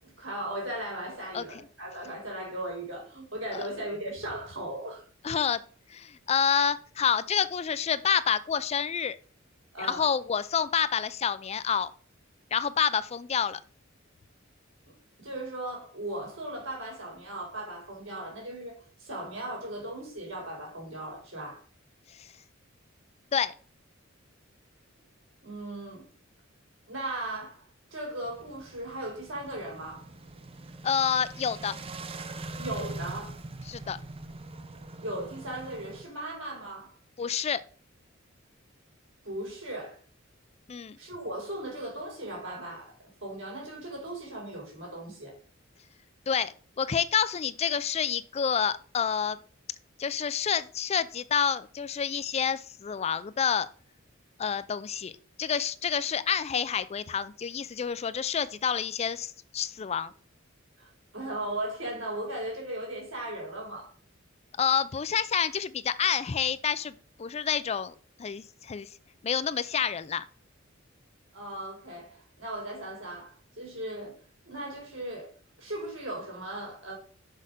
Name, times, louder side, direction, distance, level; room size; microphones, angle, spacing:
voice 1, 0.0-5.0 9.7-10.0 14.9-21.6 25.4-26.1 26.9-30.1 32.6-33.4 35.0-36.9 39.2-40.0 41.0-45.3 60.8-60.9 61.1-63.9 71.3-74.2 74.5-75.3 75.6-76.9, right 1 dB, 70° right, 4.1 m, -37 dB
voice 2, 5.2-5.6 5.9-9.2 9.8-11.9 12.5-13.6 22.1-22.3 23.3-23.5 30.8-31.8 33.7-34.0 37.2-37.6 40.7-41.0 46.3-49.4 50.0-53.7 54.4-55.1 55.4-60.1 64.6-66.9 67.2-67.9 68.2-68.9 69.2-70.3, left 7 dB, 30° left, 0.4 m, -28 dB
sound 1, 28.2-36.0, right 2 dB, 30° right, 0.6 m, -42 dB
6.4 x 5.5 x 5.0 m
head